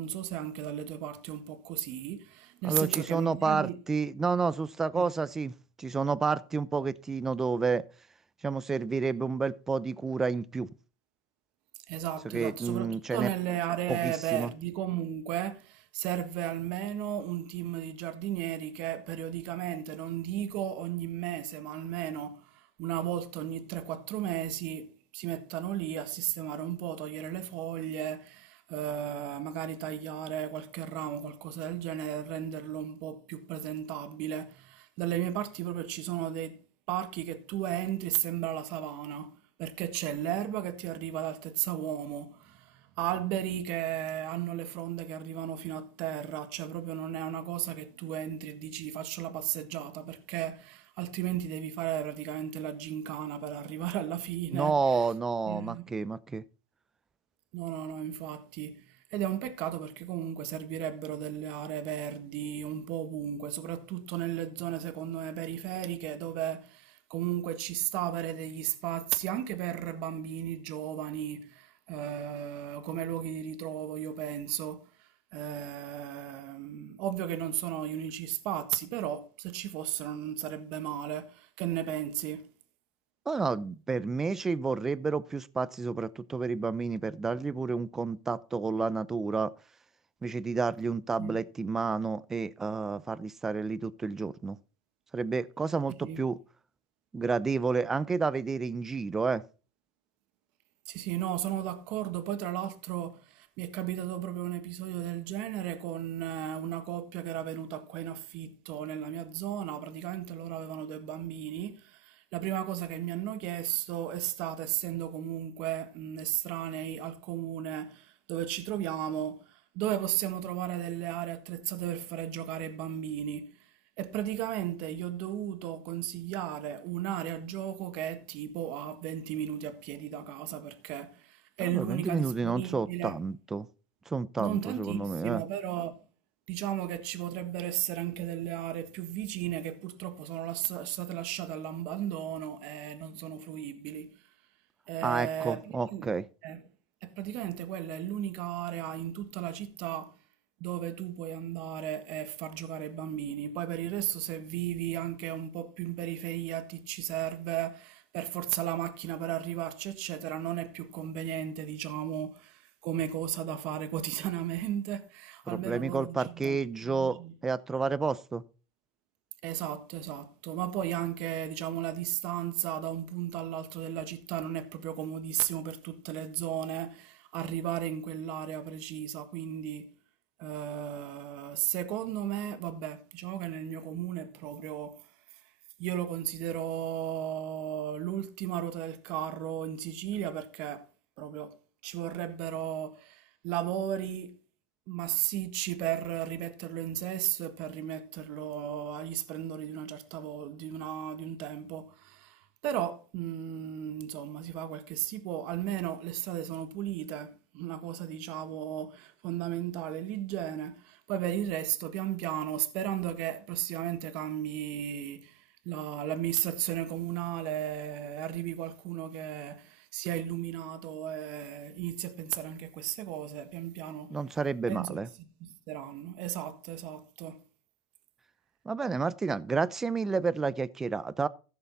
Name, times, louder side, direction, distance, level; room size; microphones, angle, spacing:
voice 1, 0.0-3.7 4.9-5.0 11.9-36.6 36.9-55.1 55.5-55.8 57.5-82.5 91.2-91.4 96.0-96.2 100.9-123.4 124.0-133.2 134.4-136.0 136.5-144.1 144.9-146.1 146.4-146.6 147.0-150.1 150.6-167.3 169.4-179.9 180.4-185.0 185.8-190.8 191.2-191.5 191.8-194.3 194.9-224.2 224.7-225.0 225.4-227.4, right 11 dB, 55° right, 1.6 m, -35 dB
voice 2, 2.6-7.8 8.4-10.7 12.3-13.3 13.9-14.5 54.5-56.4 83.3-89.5 90.2-94.6 95.1-96.4 97.1-99.4 131.6-133.7 134.1-135.4 145.0-146.3 165.5-168.4 224.1-225.1 228.6-231.3, right 4 dB, 15° right, 0.7 m, -30 dB
15.0 x 6.8 x 4.1 m
supercardioid pair, 120°, 2 cm